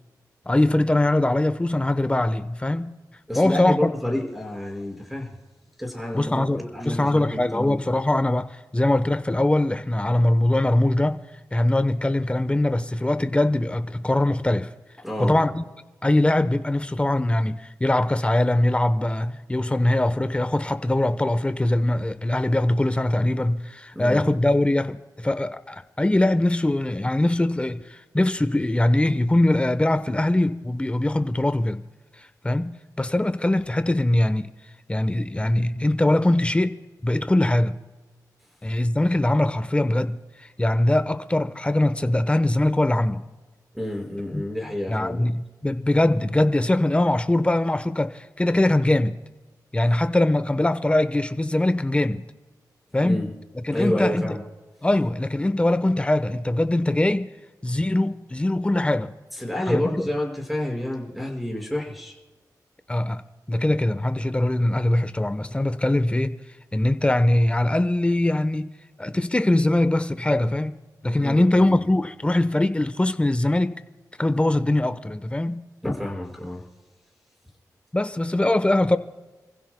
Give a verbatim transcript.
اي فريق تاني هيعرض عليا فلوس انا هجري بقى عليه، فاهم. بس فهو الاهلي برضه بصراحه، فريق آه، يعني انت فاهم، كاس عالم بص انا عايز برضه، أقول- الاهلي بص انا عايز اقول لك حاجه، هو بطولات. بصراحه انا بقى زي ما قلت لك في الاول، احنا على مر- موضوع مرموش ده احنا بنقعد نتكلم كلام بينا، بس في الوقت الجد بيبقى القرار مختلف. اه. فطبعا اي لاعب بيبقى نفسه طبعا يعني يلعب كاس عالم، يلعب آه، يوصل نهائي افريقيا، ياخد حتى دوري ابطال افريقيا زي ما الاهلي بياخده كل سنه تقريبا، آه، امم. ياخد دوري، ياخد ف... اي لاعب نفسه يعني نفسه يطلع، نفسه يعني ايه يكون بيلعب في الاهلي وبي- وبياخد بطولات وكده، فاهم. بس انا بتكلم في حته ان يعني يعني يعني انت ولا كنت شيء بقيت كل حاجه. يعني الزمالك اللي عملك حرفيا بجد، يعني ده اكتر حاجه انا تصدقتها ان الزمالك هو اللي عامله. امم. أمم، دي حقيقه فعلا. يعني ب- بجد بجد يا سيبك من امام عاشور بقى، امام عاشور كان كده كده كان جامد، يعني حتى لما كان بيلعب في طلائع الجيش وجه الزمالك كان جامد، فاهم. امم. لكن ايوه انت ايوه انت فعلا. ايوه، لكن انت ولا كنت حاجه، انت بجد انت جاي زيرو زيرو كل حاجه. بس الاهلي انا برضه زي ما انت فاهم، يعني الاهلي مش وحش. آه آه، ده كده كده محدش يقدر يقول ان الاهلي وحش طبعا، بس انا بتكلم في ايه، ان انت يعني على الاقل يعني تفتكر الزمالك بس بحاجه، فاهم. لكن يعني انت يوم ما امم. تروح تروح الفريق الخصم للزمالك انت كده بتبوظ الدنيا اكتر، انت فاهم. فاهمك اه. بس بس في الاول وفي الاخر طبعا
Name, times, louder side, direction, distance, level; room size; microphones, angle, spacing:
voice 1, 0.5-2.9 3.3-3.9 6.1-11.2 11.5-14.7 15.2-15.6 16.0-31.8 32.4-34.5 34.9-37.7 38.6-40.2 40.6-43.2 44.3-44.4 44.9-49.1 49.7-52.2 52.9-53.3 53.6-54.3 54.8-57.3 57.6-59.1 59.7-59.9 62.9-63.2 63.5-66.4 66.7-68.7 69.0-70.8 71.0-73.8 74.2-75.6 77.9-79.0, left 1 dB, 15° left, 0.9 m, -22 dB
voice 2, 3.3-5.3 5.8-7.8 15.0-15.4 23.9-24.2 43.7-45.2 53.0-53.3 53.7-54.4 59.3-62.1 71.2-71.7 75.8-76.6, left 1 dB, ahead, 5.6 m, -29 dB
29.5 x 15.5 x 2.2 m
cardioid pair, 70°, 7 cm